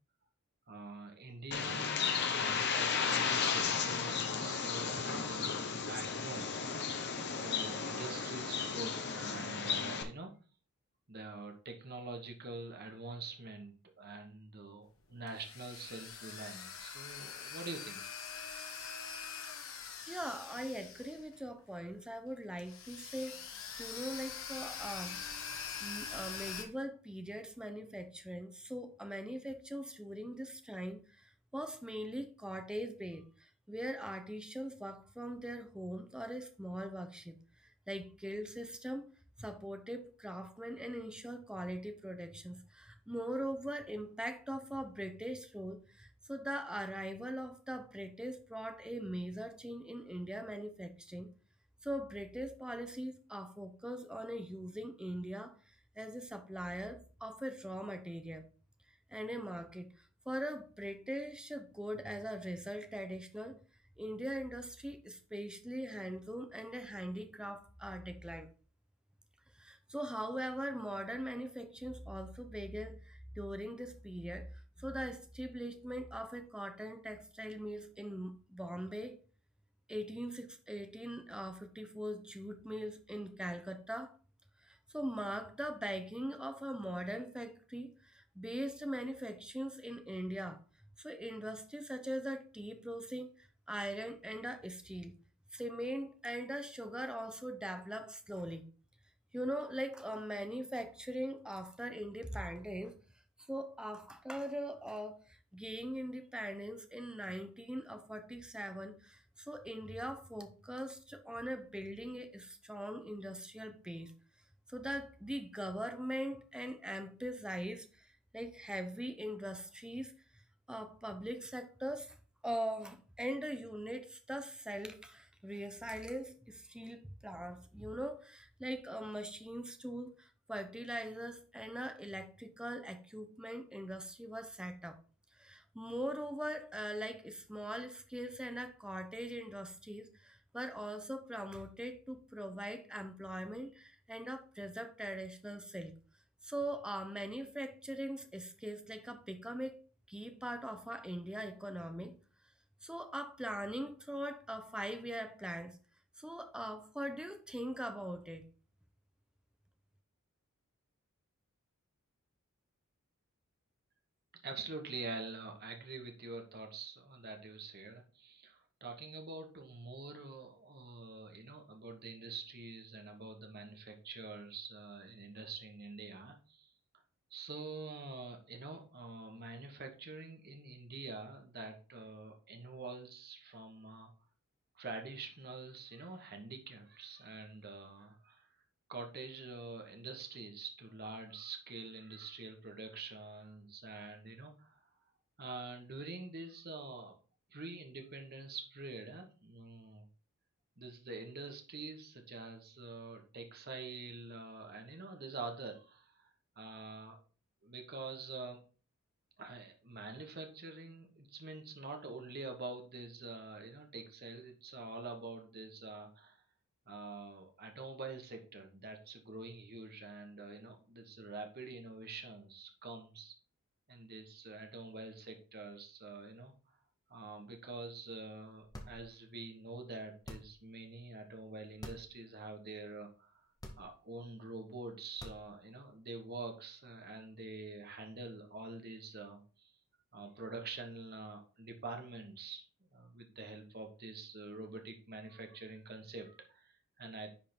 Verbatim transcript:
Uh, India has almost uh, backbone for justice growth and uh, you know the technological advancement and the national self-reliance. So, what do you think? Yeah, I agree with your points. I would like to say, you know, like uh, uh, m- uh, medieval periods manufacturing. So, uh, manufactures during this time was mainly cottage based, where artisans worked from their homes or a small workshop. Like guild system supported craftsmen and ensure quality productions. Moreover, impact of a British rule. So the arrival of the British brought a major change in India manufacturing. So British policies are focused on a using India as a supplier of a raw material and a market. For a British good as a result, traditional India industry, especially handloom and handicraft, are declined. So, however, modern manufacturing also began during this period. So, the establishment of a cotton textile mills in Bombay, eighteen fifty-four jute mills in Calcutta, so marked the beginning of a modern factory-based manufacturing in India. So industries such as the tea processing, iron and the steel, cement and the sugar also developed slowly. You know, like uh, manufacturing after independence. So after uh, uh, gaining independence in nineteen forty-seven, so India focused on a building a strong industrial base. So the the government and emphasized like heavy industries, uh, public sectors, uh, and the units the self resilience steel plants. You know, like uh, machines, tools, fertilizers, and uh, electrical equipment industry was set up. Moreover, uh, like small scales and uh, cottage industries were also promoted to provide employment and uh, preserve traditional silk. So, uh, manufacturing skills like uh, become a key part of our India economy. So, uh, planning throughout a five-year plans. So, uh, what do you think about it? Absolutely, I'll uh, agree with your thoughts uh, that you said. Talking about more, uh, uh, you know, about the industries and about the manufacturers uh, in industry in India. So, uh, you know, uh, manufacturing in India that uh, involves from uh, traditionals, you know, handicrafts and uh, cottage uh, industries to large scale industrial productions and you know uh, during this uh, pre-independence period uh, mm, this the industries such as uh, textile uh, and you know this other uh, because uh, I- manufacturing it means not only about this uh, you know textile, it's all about this uh, uh, automobile sector that's growing huge and uh, you know this rapid innovations comes in this uh, automobile sectors uh, you know uh, because uh, as we know that this many automobile industries have their uh, uh, own robots uh, you know they works uh, and they handle all these uh, uh, production uh, departments uh, with the help of this uh, robotic manufacturing concept and I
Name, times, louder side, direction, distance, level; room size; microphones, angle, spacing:
voice 1, 0.7-6.5 7.3-10.4 11.1-18.1 164.3-176.7 177.3-184.1 184.7-188.5 188.9-194.8 195.4-197.2 197.5-200.1 200.8-206.3 206.6-207.2 207.6-208.6 209.4-216.4 216.9-223.3 223.9-226.8 227.1-233.5 233.8-239.7 240.1-242.6 242.9-247.3, right 3 dB, 45° right, 1.3 m, -46 dB
Bird, 1.5-10.0, left 6 dB, 50° left, 0.9 m, -34 dB
sound 1, 15.0-21.6 21.9-22.0 22.6-26.6, left 7 dB, 65° left, 1.4 m, -44 dB
voice 2, 20.0-25.2 25.8-39.1 39.4-51.3 51.8-58.5 59.1-63.6 64.0-68.5 69.5-79.2 79.9-84.2 84.6-90.6 91.0-95.2 95.5-98.7 99.3-103.0 103.5-114.1 114.7-118.1 118.3-120.4 120.7-122.2 122.4-135.0 135.4-145.9 146.4-152.2 152.8-155.8 156.2-158.5, equal, 5° right, 0.7 m, -42 dB
sound 2, 228.6-229.3 230.2-230.7 231.7-232.2 232.6-232.7 233.5-234.2 235.1-235.7, left 1 dB, 15° left, 1.0 m, -49 dB
10.0 x 3.7 x 4.5 m
head